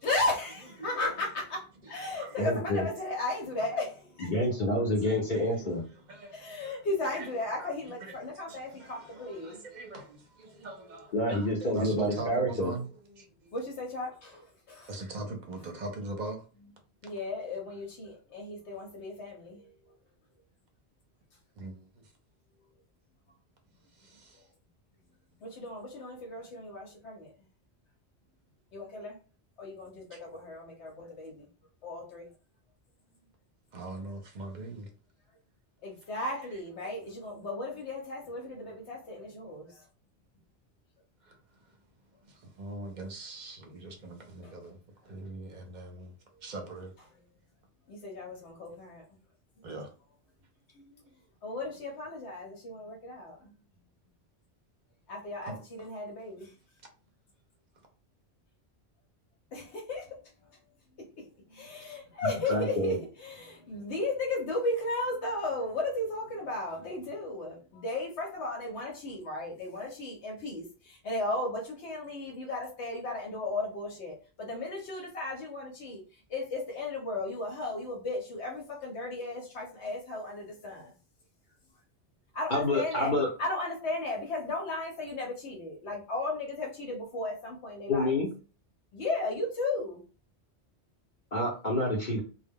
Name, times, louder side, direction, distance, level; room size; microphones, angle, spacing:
voice 1, 0.0-4.3 6.3-9.6 13.5-14.9 17.0-19.7 25.4-27.3 28.7-29.2 29.6-31.5 31.8-32.3 35.8-39.8 44.4-44.5 47.9-49.0 50.7-51.1 51.4-53.5 55.1-56.5 59.5-60.1 61.2-80.9 82.3-88.1 88.9-90.0, left 2 dB, 80° left, 1.0 m, -35 dB
voice 2, 0.8-1.2 1.8-2.4 5.0-6.9 7.2-7.3 7.6-8.2 8.4-13.5 14.9-16.5 21.6-22.1 23.9-24.5 30.1-30.2 33.7-34.9 41.2-41.8 42.2-46.9 49.6-49.9 55.4-55.9, right 2 dB, 50° right, 0.6 m, -42 dB
voice 3, 2.4-2.9 4.2-5.8 11.1-12.7 62.5-62.9 82.5-83.3 87.9-88.3 91.3-92.2, left 1 dB, 50° left, 0.8 m, -28 dB
2.2 x 2.1 x 3.5 m
omnidirectional pair, 1.1 m